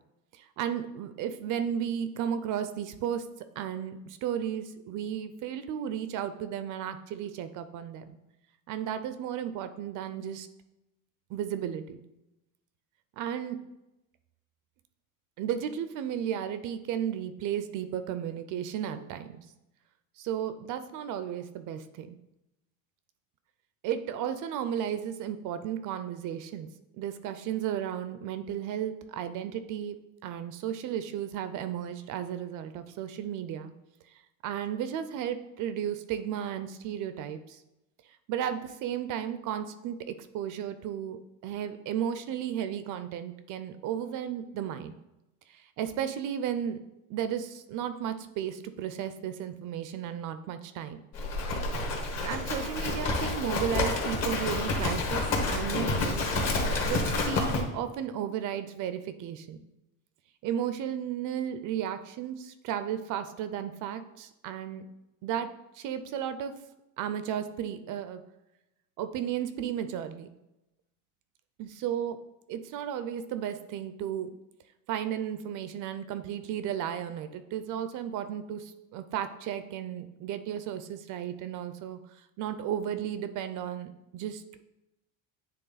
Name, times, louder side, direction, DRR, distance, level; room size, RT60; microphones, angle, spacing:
voice 1, 0.3-3.3 3.6-8.2 8.7-10.5 11.3-12.1 13.2-13.6 15.4-19.4 20.2-22.1 23.8-26.7 27.0-30.0 30.2-33.7 34.4-37.6 38.3-45.0 45.5-46.8 47.1-51.0 52.2-56.4 56.9-59.6 60.4-64.9 65.2-66.5 67.0-68.2 69.0-70.3 71.6-72.2 72.5-74.3 74.9-84.6, right 9 dB, 50° right, 11 dB, 0.5 m, -34 dB
Livestock farm animals working animals, 51.1-57.6, left 2 dB, 40° left, 1.3 m, -29 dB
9.2 x 3.4 x 4.0 m, 0.94 s
cardioid pair, 140°, 39 cm